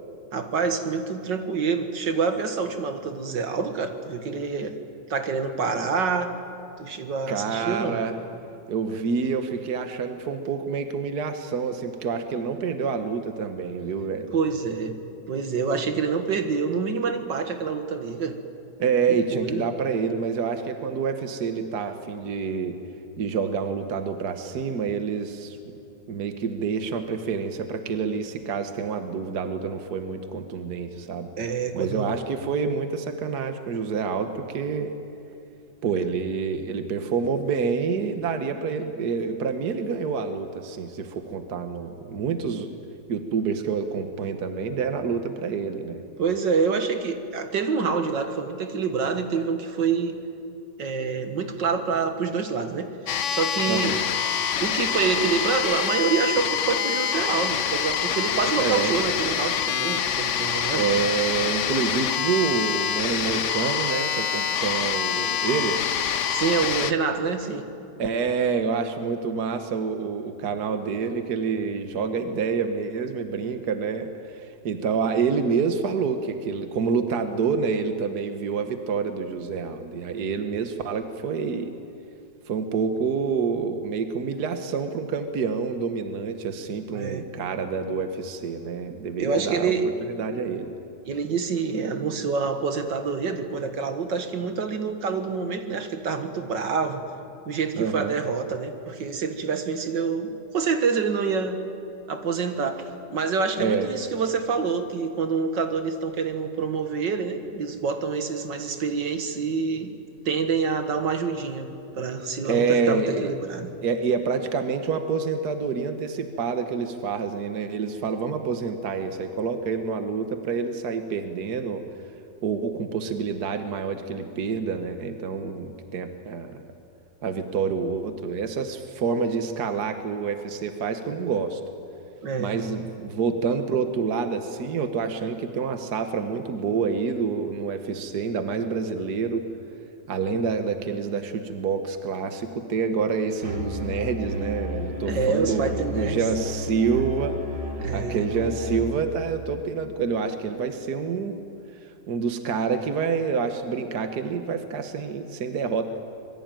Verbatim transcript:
Rapaz, comigo tudo tranquilo. Tu chegou a ver essa última luta do Zé Aldo, cara? Tu viu que ele tá querendo parar? Tu chegou a assistir, não? Cara, eu vi, eu fiquei achando que foi um pouco meio que humilhação, assim, porque eu acho que ele não perdeu a luta também, viu, velho? Pois é, pois é, eu achei que ele não perdeu. No mínimo ele empate aquela luta ali, cara. É, e tinha que dar pra ele, mas eu acho que é quando o U F C ele tá a fim de, de jogar um lutador pra cima, eles meio que deixam a preferência para aquele ali, se caso tem uma dúvida, a luta não foi muito contundente, sabe? É, mas eu acho que foi muita sacanagem com o José Aldo, porque pô, ele, ele performou bem e daria para ele, para mim ele ganhou a luta, assim, se for contar no, muitos youtubers que eu acompanho também deram a luta para ele, né? Pois é, eu achei que teve um round lá que foi muito equilibrado e teve um que foi é, muito claro para os dois lados, né? Só que o que foi equilibrado, a maioria achou que foi o José Aldo, porque ele quase nocauteou naquele round também. É, inclusive o americano, né, que acompanha ele. Sim, é o Renato, né? Sim. É, eu acho muito massa o, o, o canal dele, que ele joga ideia mesmo e brinca, né? Então ele mesmo falou que, que ele, como lutador, né, ele também viu a vitória do José Aldo. E aí ele mesmo fala que foi... Foi um pouco meio que humilhação para um campeão dominante, assim, para um é. cara da, do U F C, né? Deveria Eu acho dar que ele, oportunidade a ele. Ele disse, anunciou a aposentadoria depois daquela luta, acho que muito ali no calor do momento, né? Acho que ele estava muito bravo, o jeito que uhum. foi a derrota, né? Porque se ele tivesse vencido, eu, com certeza ele não ia aposentar. Mas eu acho que é, é muito isso que você falou, que quando um lutador eles estão querendo promover, né? Eles botam esses mais experientes e tendem a dar uma ajudinha. Pra, senão é, ficar muito equilibrado. É, e é praticamente uma aposentadoria antecipada que eles fazem, né? Eles falam, vamos aposentar isso, aí coloca ele numa luta para ele sair perdendo ou, ou com possibilidade maior de que ele perda, né? Então, que tenha a, a vitória ou o outro. Essas formas de escalar que o U F C faz que eu não gosto. É. Mas voltando pro outro lado assim, eu tô achando que tem uma safra muito boa aí do, no U F C, ainda mais brasileiro. Além da, daqueles da shootbox clássico, tem agora esses os nerds, né? Eu tô é, os fighter nerds. Jean Silva, é. aquele Jean Silva, tá, eu tô pirando com ele. Eu acho que ele vai ser um, um dos caras que vai, eu acho, brincar que ele vai ficar sem, sem derrota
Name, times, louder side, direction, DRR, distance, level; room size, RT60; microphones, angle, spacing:
voice 1, 0.3-4.8 5.1-6.4 6.8-8.0 14.3-14.9 15.3-18.4 19.1-19.7 31.4-32.1 46.2-50.2 50.8-52.9 53.3-53.9 54.6-60.9 66.3-67.7 86.9-87.2 89.2-89.9 91.1-97.0 97.5-101.6 102.1-109.9 110.3-113.7 132.2-132.6 145.1-146.2 147.8-148.2, right 5 dB, 85° right, 7 dB, 2.3 m, -27 dB
voice 2, 7.3-8.2 8.7-14.3 18.8-22.8 23.2-25.6 26.1-31.3 31.7-34.9 35.8-42.7 43.1-46.0 53.7-54.0 58.6-58.9 60.8-65.8 68.0-81.7 82.5-89.7 90.0-90.7 97.8-98.1 103.6-103.9 112.4-113.3 113.8-121.8 122.4-126.6 127.2-131.6 132.4-139.4 140.1-147.4 147.9-151.4 152.1-155.9, right 5 dB, 65° right, 7 dB, 1.7 m, -27 dB
sound 1, 53.1-66.9, left 8 dB, 55° left, 0.9 m, -26 dB
Musical instrument, 143.4-148.9, left 1 dB, 45° right, 3.3 m, -32 dB
26.0 x 22.0 x 9.1 m, 2.8 s
omnidirectional pair, 1.9 m